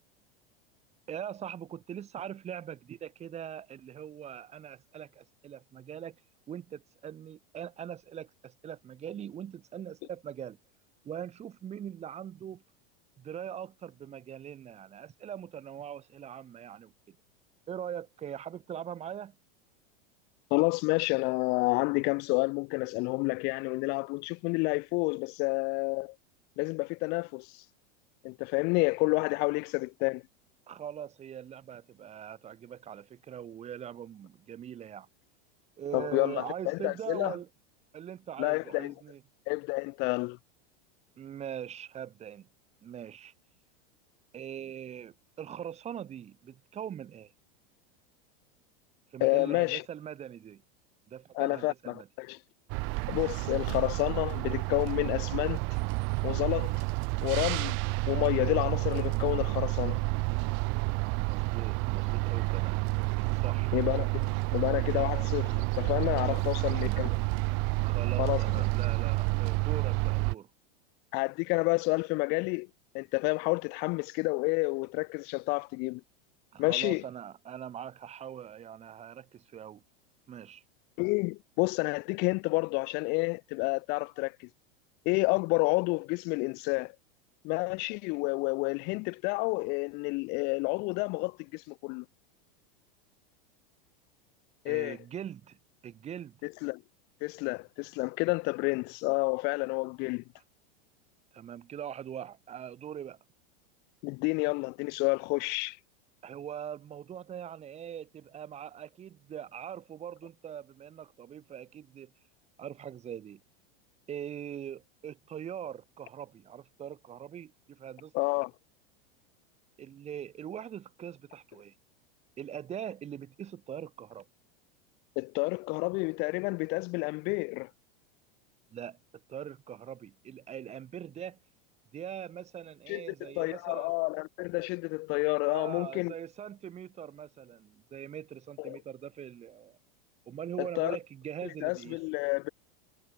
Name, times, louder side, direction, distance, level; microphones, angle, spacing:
voice 1, 1.1-6.2 6.5-10.6 11.0-12.6 13.2-17.2 17.7-19.3 30.7-35.1 35.8-37.5 37.9-39.2 41.2-42.5 42.8-43.3 44.3-47.3 49.1-50.6 51.1-52.1 61.3-62.8 63.3-63.7 66.3-66.4 66.8-67.1 67.8-70.5 76.5-79.8 80.3-80.6 94.7-95.6 95.8-96.4 101.3-103.2 106.2-112.1 112.6-113.4 114.1-118.4 119.8-121.7 122.4-124.3 128.7-129.0 129.3-131.4 131.9-133.9 135.5-139.8 140.3-142.0, right 9 dB, 20° right, 1.8 m, -42 dB
voice 2, 20.5-26.1 26.6-27.6 28.2-30.2 35.9-37.3 38.4-38.9 39.5-40.4 49.2-49.8 51.3-52.4 53.1-55.6 56.2-56.7 57.2-57.8 58.1-60.0 63.7-67.1 68.2-68.4 71.1-72.7 72.9-76.0 76.6-77.0 81.0-84.5 85.1-86.9 87.4-92.1 94.6-95.0 96.4-96.8 97.2-100.2 104.0-105.8 118.1-118.5 125.2-127.7 132.9-133.0 133.4-136.1 138.6-138.8 140.6-141.0 141.6-142.5, left 29 dB, 35° left, 0.5 m, -29 dB
Cannon shots, 52.7-70.3, right 30 dB, 45° right, 1.1 m, -30 dB
supercardioid pair, 150°, 30 cm